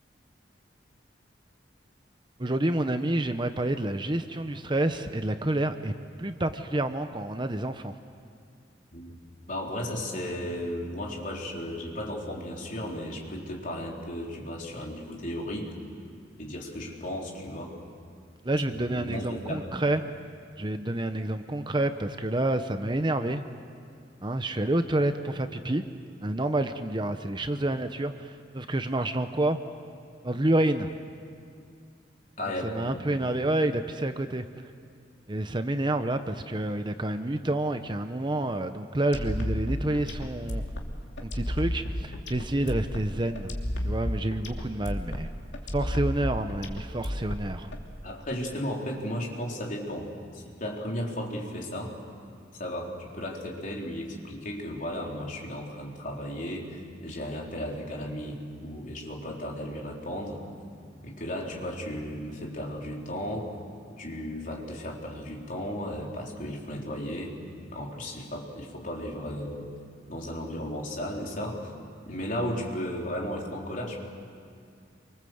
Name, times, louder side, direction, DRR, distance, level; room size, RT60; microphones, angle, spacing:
voice 1, 2.4-5.9 6.2-8.0 18.4-20.0 20.6-23.4 24.2-25.8 26.2-29.6 30.2-30.9 32.6-34.7 35.3-40.6 41.2-43.5 43.8-45.3 45.7-47.7, right 1 dB, 25° right, 8 dB, 0.9 m, -28 dB
voice 2, 9.5-15.7 16.4-17.7 18.5-18.6 19.0-19.6 32.4-32.9 48.0-52.0 52.6-60.4 61.0-63.5 64.0-67.4 67.7-69.7 70.1-71.7 72.1-74.1, equal, 45° left, -1 dB, 4.1 m, -35 dB
sound 1, 39.1-47.8, equal, 75° left, 2.9 m, -32 dB
28.5 x 24.5 x 7.9 m, 2.4 s
head